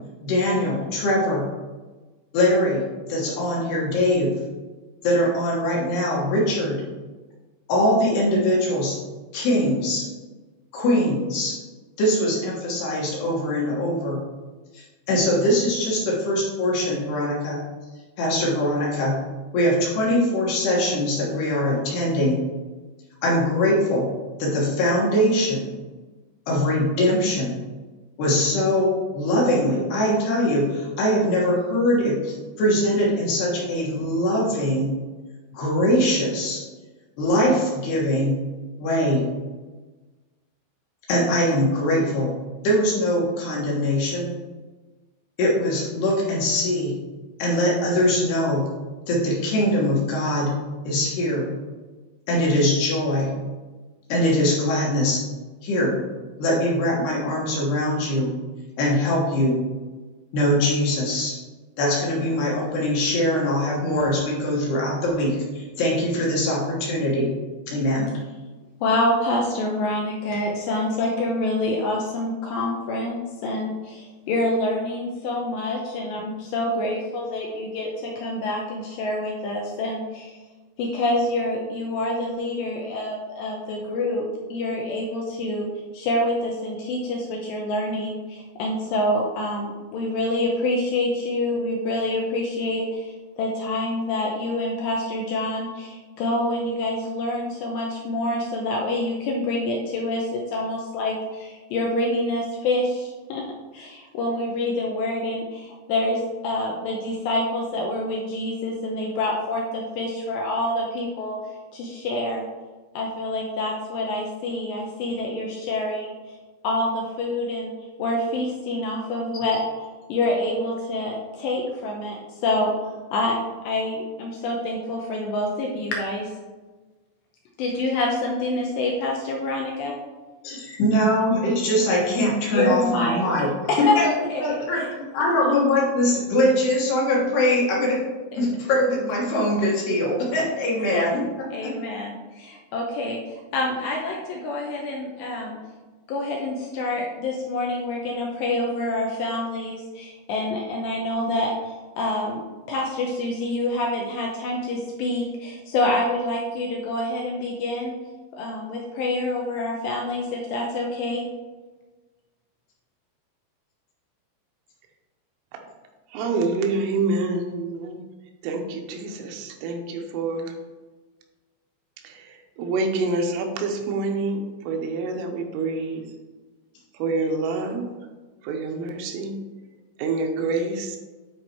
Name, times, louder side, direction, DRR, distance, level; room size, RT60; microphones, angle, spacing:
voice 1, 0.2-1.5 2.3-2.8 3.1-4.3 5.0-6.8 7.7-9.0 9.3-10.0 10.7-11.6 12.0-14.2 14.7-17.6 18.2-19.2 19.5-22.4 23.2-24.1 24.4-25.7 26.5-27.6 28.2-34.9 35.5-36.6 37.2-38.4 38.8-39.2 41.1-42.3 42.6-44.3 45.4-46.9 47.4-48.7 49.1-50.5 50.9-51.6 52.3-53.3 54.1-55.2 55.6-56.0 56.4-58.3 58.8-59.6 60.3-61.3 61.8-67.3 67.7-68.1 130.4-133.5 133.8-134.0 134.4-138.0 138.4-141.2 141.6-141.7, left 1 dB, 65° left, -4 dB, 3.0 m, -22 dB
voice 2, 68.8-80.4 80.8-85.7 85.9-103.4 103.7-111.4 111.7-112.5 112.9-116.1 116.6-117.7 118.0-119.8 120.1-123.4 123.6-126.3 127.6-129.9 130.7-130.8 132.5-133.2 133.7-134.9 138.3-138.4 140.9-141.0 141.5-145.6 146.1-157.9 158.3-161.2, left 2 dB, 80° left, -1 dB, 2.6 m, -26 dB
voice 3, 166.1-168.0 168.4-170.5 172.0-176.1 176.9-177.9 178.4-179.4 180.0-181.0, right 3 dB, 80° right, 4 dB, 3.4 m, -27 dB
9.6 x 4.4 x 4.4 m, 1.3 s
omnidirectional pair, 5.7 m